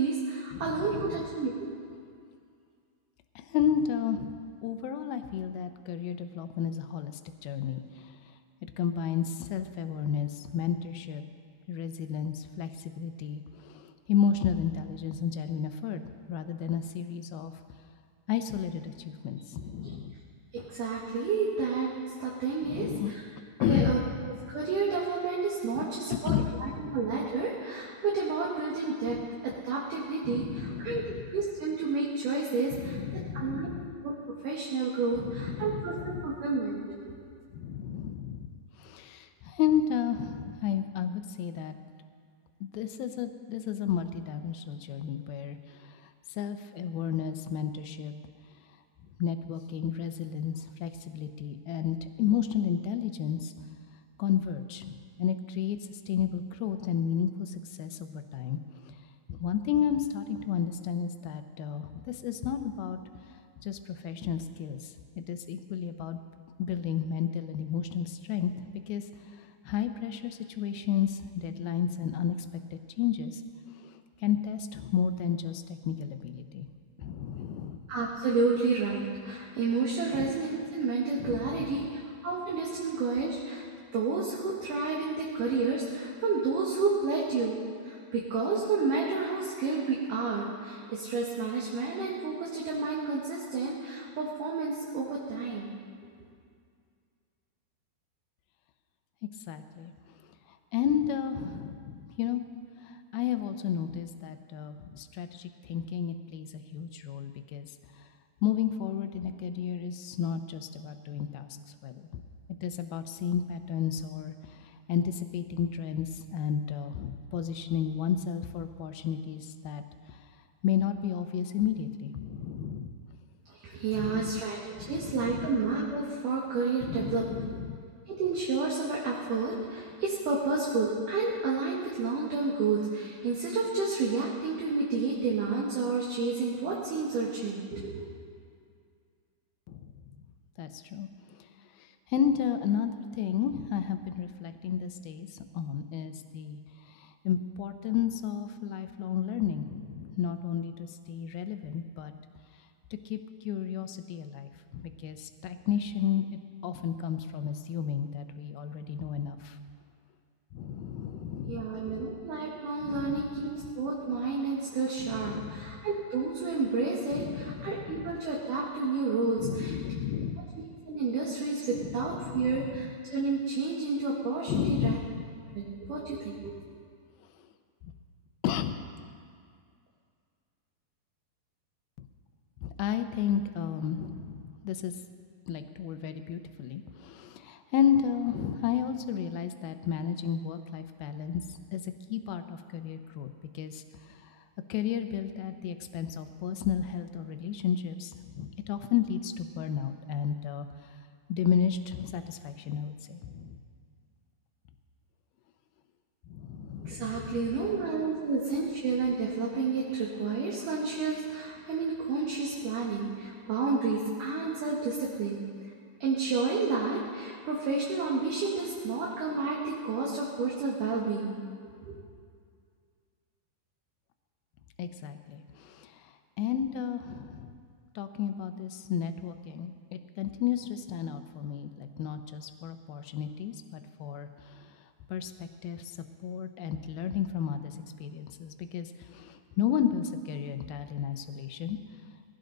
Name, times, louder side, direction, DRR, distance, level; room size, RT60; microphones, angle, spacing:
voice 1, 0.0-1.7 19.8-19.9 20.5-21.9 22.2-23.2 23.7-24.0 24.5-26.3 26.6-29.2 29.4-33.0 33.3-33.8 34.0-34.1 34.4-37.1 77.9-83.6 83.9-87.6 87.8-95.7 123.5-127.6 128.1-138.1 161.5-163.5 163.8-169.8 170.6-175.0 175.5-176.5 206.8-215.4 216.0-221.3 221.8-221.9, right 4 dB, 60° right, -4 dB, 2.9 m, -30 dB
voice 2, 0.5-1.1 3.4-8.1 8.8-11.2 11.7-16.0 16.3-17.5 18.3-20.2 22.6-23.1 23.6-24.0 26.1-27.0 29.1-29.2 30.3-31.3 32.7-33.9 35.2-36.3 37.5-38.5 38.8-41.8 42.6-46.0 46.4-48.1 49.2-53.5 54.2-58.6 59.3-63.0 63.6-66.2 66.6-68.5 68.9-69.0 69.4-72.4 72.7-73.4 73.8-76.7 77.0-77.8 80.1-80.3 81.2-81.8 99.5-100.2 100.5-102.4 102.8-107.7 108.4-111.5 111.8-112.2 112.6-119.8 120.6-122.9 123.9-124.3 124.8-125.5 126.8-127.8 139.7-139.9 140.6-141.1 141.4-141.5 141.8-146.6 146.9-152.1 153.1-153.2 153.4-159.6 160.5-161.6 162.8-163.4 165.1-165.7 167.1-168.1 169.4-170.4 171.7-172.7 174.5-175.2 177.8-177.9 178.4-178.8 182.6-184.9 185.5-193.8 194.1-194.3 194.7-200.7 201.3-203.6 206.3-207.4 224.8-226.1 226.4-227.5 228.0-234.7 235.1-235.9 236.2-237.8 238.0-241.8, left 8 dB, 75° left, 8 dB, 2.5 m, -32 dB
22.0 x 16.0 x 3.9 m, 2.2 s
omnidirectional pair, 4.5 m